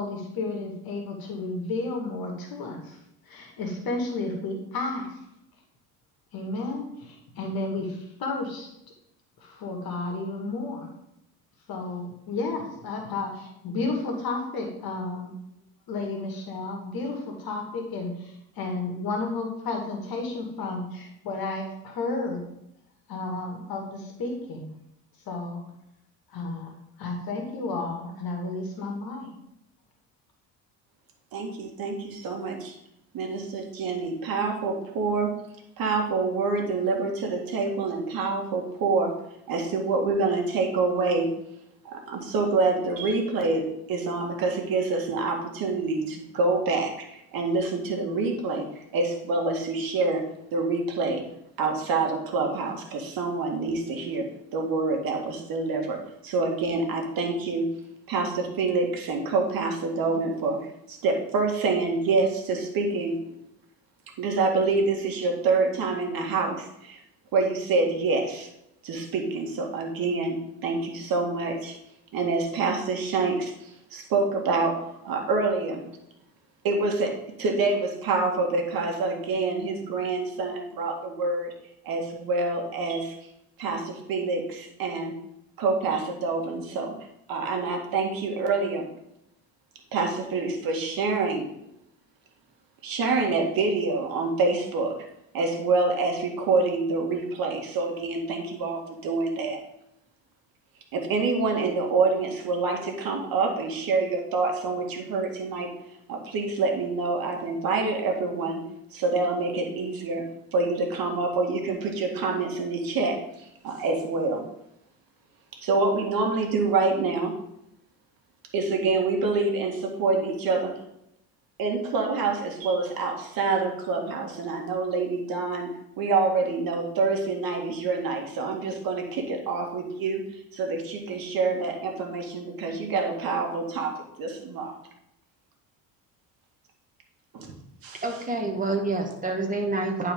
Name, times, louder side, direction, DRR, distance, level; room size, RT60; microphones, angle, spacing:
voice 1, 0.0-2.8 3.3-5.1 6.3-6.9 7.4-7.9 8.2-8.7 9.6-10.9 11.7-15.3 15.9-18.1 18.6-22.4 23.1-24.7 25.3-25.6 26.3-26.7 27.0-29.3, left 3 dB, 60° left, 2 dB, 2.1 m, -32 dB
voice 2, 31.3-32.7 33.1-35.3 35.8-39.1 39.5-41.3 41.8-48.7 48.9-50.2 50.5-51.2 51.6-54.3 54.5-56.0 56.2-57.7 58.1-60.6 60.9-63.2 64.2-67.0 67.3-68.5 68.8-71.8 72.1-74.8 75.0-75.8 76.6-81.5 81.8-83.1 83.6-85.2 85.6-86.9 87.3-88.9 89.9-91.5 92.8-94.9 95.3-99.6 100.9-105.7 106.1-108.6 108.9-110.2 110.5-114.4 115.6-117.3 118.5-120.7 121.6-130.2 130.5-133.9 134.2-134.7 137.3-137.5 137.8-138.0, right 3 dB, 60° right, 2 dB, 1.9 m, -26 dB
voice 3, 138.0-140.1, right 2 dB, 20° right, 2 dB, 1.9 m, -27 dB
10.5 x 4.6 x 3.8 m, 0.80 s
supercardioid pair, 80°, 41 cm